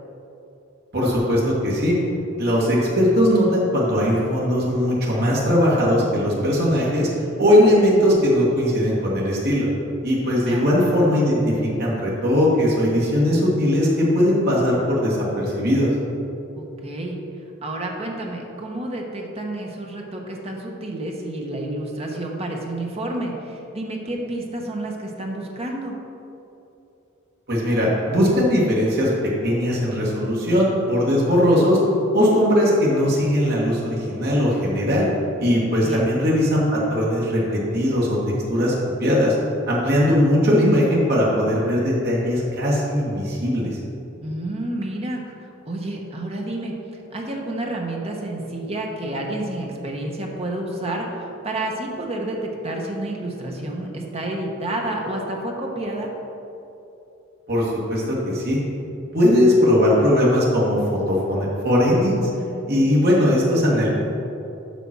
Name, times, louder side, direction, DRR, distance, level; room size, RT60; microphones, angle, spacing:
voice 1, 0.9-2.0 2.4-7.1 7.4-9.7 10.0-15.9 27.5-29.1 29.4-31.8 32.1-35.1 35.4-38.7 39.0-39.4 39.7-43.7 57.5-58.6 59.1-62.2 62.7-63.9, equal, 50° right, -5 dB, 1.9 m, -19 dB
voice 2, 16.6-17.2 17.6-25.9 35.8-36.2 44.2-45.3 45.7-46.8 47.1-56.1, right 1 dB, 30° right, 0 dB, 1.0 m, -29 dB
7.2 x 6.0 x 6.0 m, 2.9 s
head